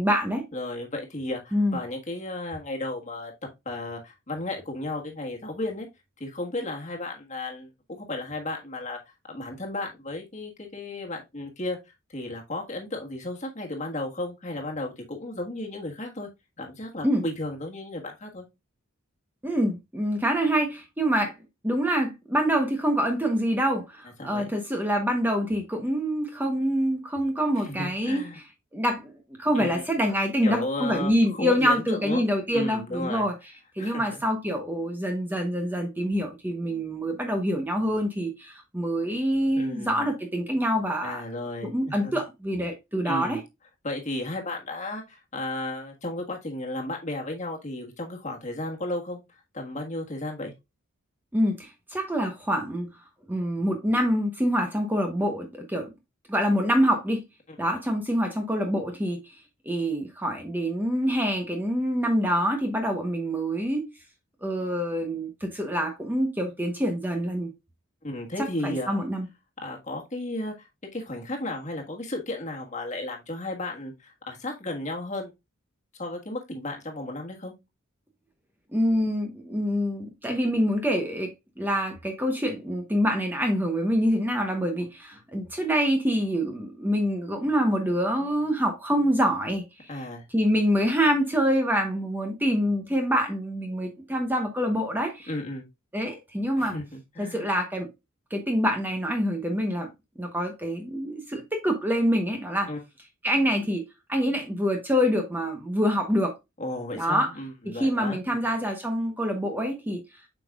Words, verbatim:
bạn đấy. Rồi, vậy thì, à, Ừm. vào những cái, a, ngày đầu mà tập, à, văn nghệ cùng nhau, cái ngày giáo viên ấy, thì không biết là hai bạn, à cũng không phải là hai bạn mà là, à, bản thân bạn với cái cái cái bạn, ừm, kia thì là có cái ấn tượng gì sâu sắc ngay từ ban đầu không? Hay là ban đầu thì cũng giống như những người khác thôi, cảm giác là cũng Ừm. bình thường giống như những người bạn khác thôi? Ừm, ừm, khá là hay. Nhưng mà đúng là ban đầu thì không có ấn tượng gì đâu. À, sao Ờ, vậy? thật sự là ban đầu thì cũng không không có một cái đặc không phải là Ừm, sét đánh ái tình kiểu, đâu, không phải ờ, nhìn không yêu có gì nhau ấn từ tượng, cái đúng không? nhìn đầu tiên đâu. Ừm, đúng Đúng rồi. rồi. Thế nhưng mà sau, kiểu, dần dần, dần dần tìm hiểu thì mình mới bắt đầu hiểu nhau hơn, thì mới rõ được Ừm. cái tính cách nhau và À, rồi. cũng ấn tượng vì đấy từ đó đấy. Ừm, vậy thì hai bạn đã, à, trong cái quá trình làm bạn bè với nhau thì trong cái khoảng thời gian có lâu không? Tầm bao nhiêu thời gian vậy? Ừm, chắc là khoảng, ừm, một năm sinh hoạt trong câu lạc bộ, ờ, kiểu, gọi là, một năm học đi. Ừm. Đó, trong sinh hoạt trong câu lạc bộ thì ì khỏi đến hè cái năm đó thì bắt đầu bọn mình mới, ờ, thực sự là cũng, kiểu, tiến triển dần là Ừm, thế chắc phải thì, sau à, một năm. à, có cái, a, cái cái khoảnh khắc nào hay là có cái sự kiện nào mà lại làm cho hai bạn, à, sát gần nhau hơn so với cái mức tình bạn trong vòng một năm đấy không? Ừm, ừm, tại vì mình muốn kể là cái câu chuyện, ừm, tình bạn này nó ảnh hưởng với mình như thế nào là bởi vì, ờ, trước đây thì mình cũng là một đứa học không giỏi, À. thì mình mới ham chơi và muốn tìm thêm bạn mình mới tham gia vào câu lạc bộ đấy. Ừm, ừm. Đấy, thế nhưng mà thật sự là cái cái tình bạn này nó ảnh hưởng tới mình là nó có cái sự tích cực lên mình ấy, đó là Ừm. cái anh này thì anh ấy lại vừa chơi được mà vừa học được. Ồ, vậy sao? Đó, thì Ừm, khi giỏi mà quá. mình tham gia vào trong câu lạc bộ ấy thì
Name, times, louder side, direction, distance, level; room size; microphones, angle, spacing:
voice 1, 0.0-0.4 1.5-1.8 17.0-17.2 19.4-21.3 21.6-28.4 28.7-29.1 29.4-33.3 33.8-41.2 41.6-43.4 51.3-52.9 53.3-55.9 56.3-57.2 57.6-59.2 59.7-63.8 64.4-67.5 68.6-69.3 78.7-89.9 90.3-95.3 95.9-96.7 97.2-97.9 98.3-99.9 100.2-102.7 103.2-103.8 104.1-106.4 107.0-107.3 107.7-110.0, equal, 10° right, 0.9 m, -26 dB
voice 2, 0.5-3.3 3.6-5.9 6.2-9.0 9.3-11.8 12.1-16.3 16.6-18.4 24.2-24.4 27.6-28.4 29.5-29.8 30.4-32.2 32.5-33.3 33.8-34.2 39.5-40.1 41.0-42.2 43.0-43.4 43.8-49.2 49.5-50.5 57.5-57.6 68.0-69.1 69.6-75.3 76.0-77.5 89.9-90.2 95.3-95.7 96.6-97.5 102.6-102.8 106.6-108.5, left 2 dB, 35° left, 1.5 m, -34 dB
7.6 x 5.3 x 2.3 m
head